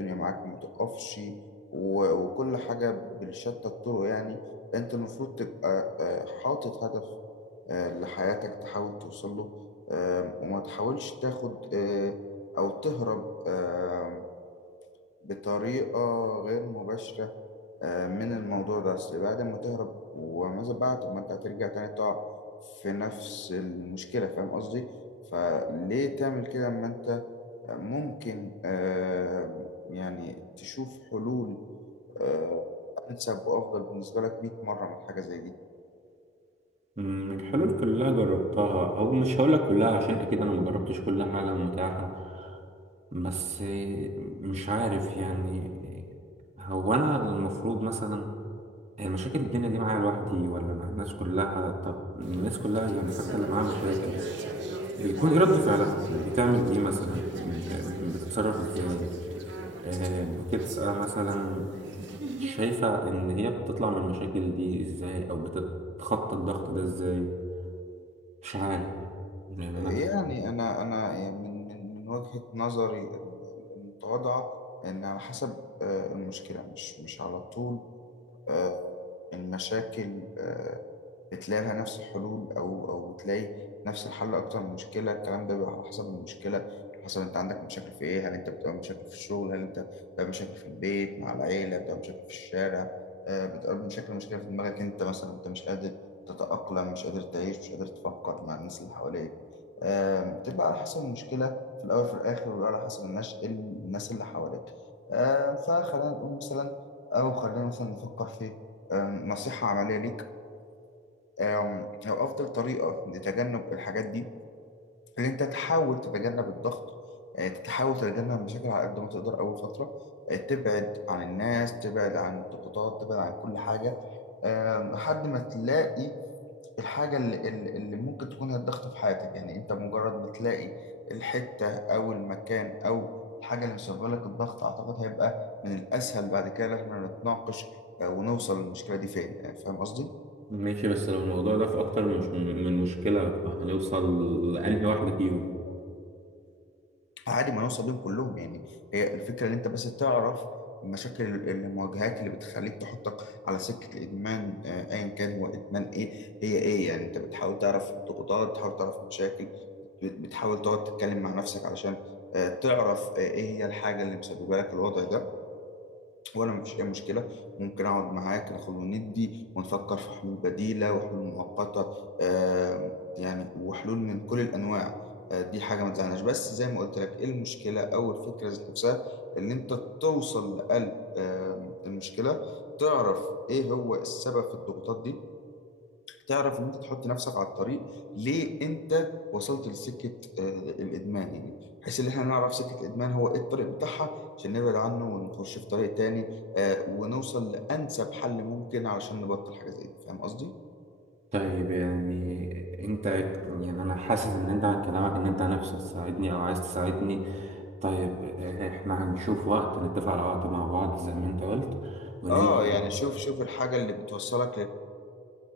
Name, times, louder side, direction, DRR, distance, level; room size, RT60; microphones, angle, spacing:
voice 1, 0.0-1.4 1.7-4.4 4.7-7.1 7.7-9.5 9.9-12.2 12.5-14.3 15.2-17.3 17.8-22.2 22.8-24.9 25.3-27.3 27.6-31.6 32.1-32.7 33.1-35.5 69.7-74.5 74.8-77.8 78.5-79.0 79.3-80.8 81.3-83.5 83.8-86.7 87.0-89.9 90.2-92.9 93.2-95.9 96.3-99.3 99.8-104.6 105.1-106.7 107.1-108.6 108.9-110.3 111.4-114.3 115.2-116.8 117.3-119.9 120.3-124.0 124.4-126.2 126.8-130.7 131.1-133.1 133.4-135.4 135.6-137.7 138.0-140.1 145.7-145.8 147.3-148.6 148.9-150.4 150.8-159.5 160.0-162.0 162.3-165.3 166.3-167.3 167.6-171.9 172.2-174.9 175.3-179.0 179.3-182.5 182.8-185.2 186.3-187.9 188.2-191.5 191.8-200.5 212.3-214.7, left 3 dB, 65° left, 10 dB, 0.7 m, -31 dB
voice 2, 37.0-42.6 43.1-46.0 46.6-48.3 49.0-54.4 55.0-59.1 59.8-61.6 62.4-65.6 66.0-67.3 68.4-68.9 69.5-69.9 140.5-145.4 201.3-212.5, right 1 dB, 35° right, 4 dB, 1.3 m, -28 dB
sound 1, 52.2-62.7, right 1 dB, 75° right, 1.4 m, -38 dB
25.0 x 15.5 x 2.8 m, 2.6 s
head